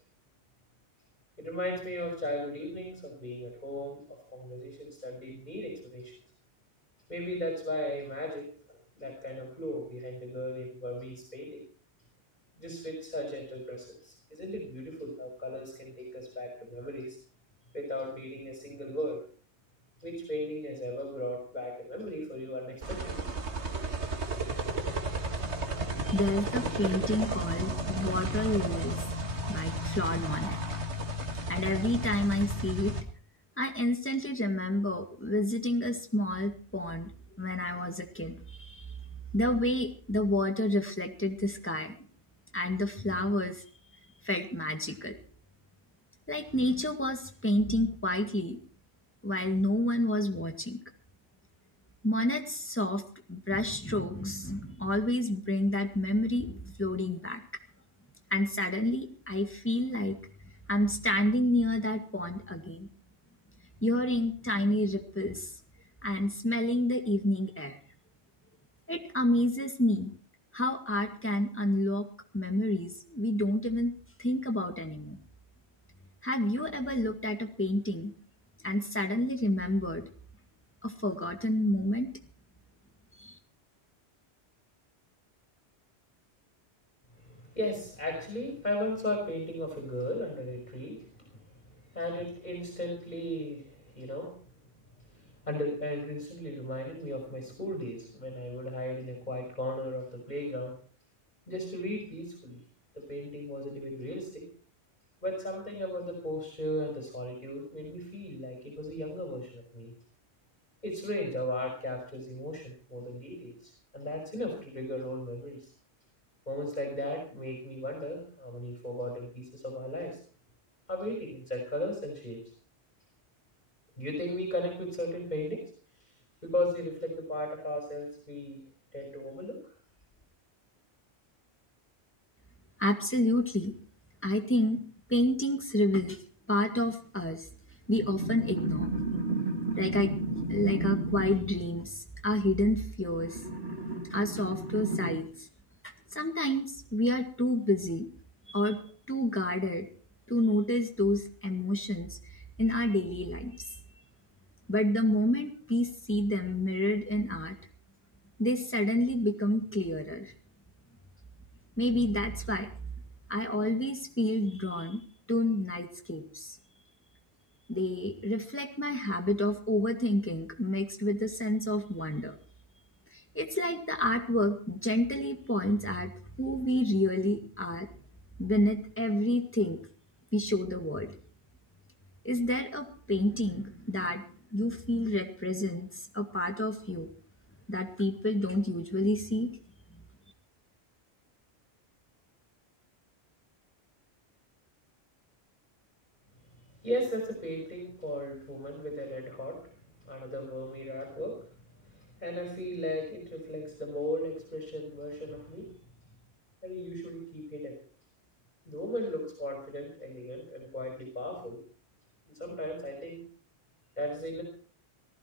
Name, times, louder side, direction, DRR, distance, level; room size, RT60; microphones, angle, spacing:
voice 1, 1.4-6.1 7.1-11.6 12.6-17.2 17.7-19.2 20.0-23.3 87.2-94.4 95.1-100.8 101.5-102.6 102.9-104.5 105.2-109.9 110.8-115.7 116.5-120.2 120.9-122.4 124.0-125.6 126.4-128.6 128.9-129.6 196.8-199.7 200.0-201.5 201.8-205.8 206.6-207.8 208.7-211.6 212.3-213.2 214.0-214.4, left 1 dB, 40° left, 2 dB, 5.3 m, -36 dB
sound 1, 22.8-33.0, right 1 dB, 85° right, 2.1 m, -33 dB
voice 2, 26.0-29.1 29.5-30.6 31.5-33.0 33.6-37.1 37.4-38.9 39.3-41.9 42.5-43.6 44.2-45.2 46.3-48.6 49.2-50.8 52.0-53.0 53.3-57.4 58.3-60.2 60.7-62.9 63.8-65.5 66.0-67.8 68.9-70.1 70.5-73.9 74.2-75.2 76.2-78.1 78.6-80.1 80.8-82.1 83.2-83.4 132.8-133.8 134.2-134.8 135.1-136.2 136.5-137.5 137.9-138.9 139.8-140.1 140.5-143.4 144.1-145.5 145.8-148.1 148.5-149.9 150.3-153.8 154.7-157.6 158.4-160.3 161.8-162.7 163.3-165.0 165.3-166.6 167.7-172.3 173.1-176.1 176.4-177.9 178.4-179.8 180.3-181.2 182.2-184.2 184.5-187.1 187.7-189.5, left 1 dB, 10° left, 4 dB, 2.1 m, -29 dB
sound 2, 137.9-141.5 143.1-145.2, right 2 dB, 65° right, 2.8 m, -32 dB
18.5 x 15.0 x 4.5 m, 0.42 s
omnidirectional pair, 1.1 m